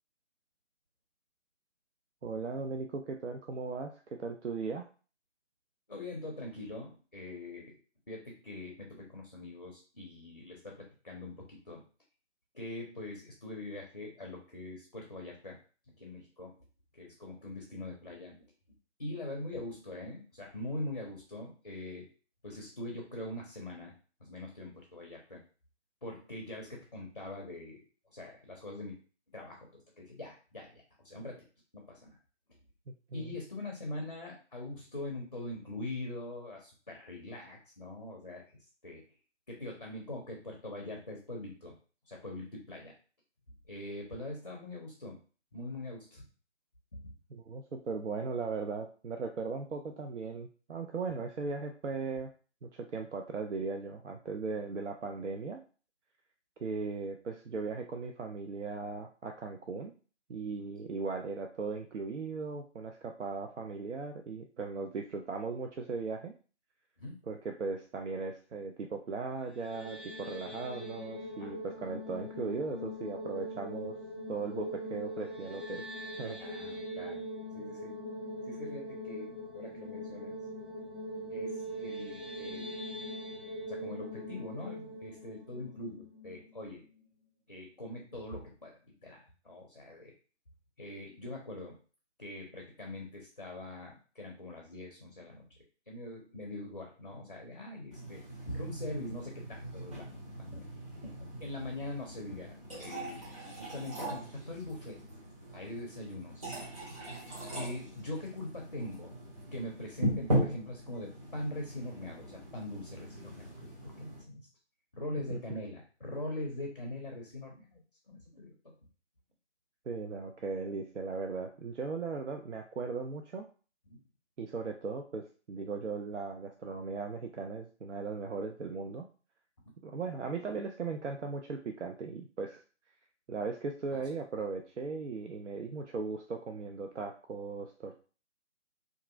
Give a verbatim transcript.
Hola Doménico, ¿qué tal? ¿Cómo vas? ¿Qué tal tu día? Todo bien, todo tranquilo. Eh, fíjate que me topé con unos amigos y les estaba platicando un poquito que pues estuve de viaje a lo que es Puerto Vallarta, aquí en México, que es como que un destino de playa. Y la verdad muy a gusto, ¿eh? O sea, muy, muy a gusto. Eh, pues estuve yo creo una semana, más o menos, estuve en Puerto Vallarta, porque ya ves que te contaba de, o sea, las cosas de mi trabajo, todo esto que dije, ya, ya, ya, o sea, un ratito, no pasa nada. Y Mm. estuve una semana a gusto en un todo incluido, a super relax, ¿no? O sea, este, que tío, también como que Puerto Vallarta es pueblito, o sea, pueblito y playa. Eh, pues la verdad estaba muy a gusto, muy, muy a gusto. Oh, súper bueno, la verdad. Me recuerda un poco también, aunque bueno, ese viaje fue mucho tiempo atrás, diría yo, antes de, de la pandemia, que pues yo viajé con mi familia a Cancún y igual era todo incluido, fue una escapada familiar y pues nos disfrutamos mucho ese viaje Ujú. porque pues también es eh, tipo playa, tipo relajarnos y pues con el todo incluido, eso sí, aprovechamos todo el buffet que ofrecía el hotel. Claro, claro, sí, sí, sí. Sí, es que fíjate que ahora que lo mencionas, es el, eh, o sea, como el objetivo, ¿no? Este, del todo incluido, de, oye, eh, come todo lo que puedas, literal, ¿no? O sea, de Eh, yo me acuerdo que prácticamente estaba, que eran como las diez once de la noche. Y a mí me dio igual, ¿no? O sea, de, ay, este, room service, no sé qué tanto, ¿verdad? En la mañana no se diga, justamente cuando está todo el buffet, hay desayunos. Eh, ¿Yo qué culpa tengo que me presenten, por ejemplo, así como de pan recién horneado, o sea, pan dulce recién horneado? ¿Por qué me hacen esto? Roles de canela, roles de canela recién horneados, con eso te digo todo. Sí, no, qué delicia, la verdad. Yo, la verdad, me acuerdo mucho y sobre todo, pues digo yo, la gastronomía mexicana es una de las mejores del mundo. Bueno, a mí también es que me encanta mucho el picante y pues la vez que estuve Ah, ahí sí. aproveché y, y me di mucho gusto comiendo tacos,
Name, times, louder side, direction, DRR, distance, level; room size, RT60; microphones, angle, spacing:
voice 1, 2.2-4.8 32.9-33.3 47.3-52.3 52.6-55.6 56.6-59.9 60.3-66.3 67.3-74.0 74.3-75.8 76.2-76.4 115.1-115.4 119.9-123.4 124.4-129.1 129.8-132.6 133.3-138.0, right 4 dB, 80° right, 4 dB, 0.5 m, -38 dB
voice 2, 5.9-7.8 8.1-11.8 12.5-15.6 16.0-16.6 16.9-18.5 19.0-22.1 22.4-23.9 24.2-25.4 26.0-27.8 28.1-28.9 29.3-31.4 31.7-32.2 33.1-38.5 38.8-39.0 39.5-41.7 42.1-42.9 43.7-45.2 45.5-46.2 46.9-47.0 67.0-67.2 71.4-71.5 76.4-77.2 77.5-78.0 78.4-80.4 81.3-82.9 83.7-86.8 87.5-89.2 89.4-90.1 90.8-91.8 92.2-95.5 95.9-100.1 100.4-103.2 103.5-105.0 105.5-106.4 107.5-109.1 109.5-114.4 114.9-118.8 123.9-124.0 133.9-134.0, left 1 dB, 35° left, 0 dB, 0.5 m, -42 dB
sound 1, 69.4-86.6, equal, 10° right, 0.9 m, -41 dB
sound 2, 97.9-114.2, right 1 dB, 30° right, 1.2 m, -39 dB
2.8 x 2.4 x 2.4 m, 0.37 s
figure-of-eight pair, 150°, 35 cm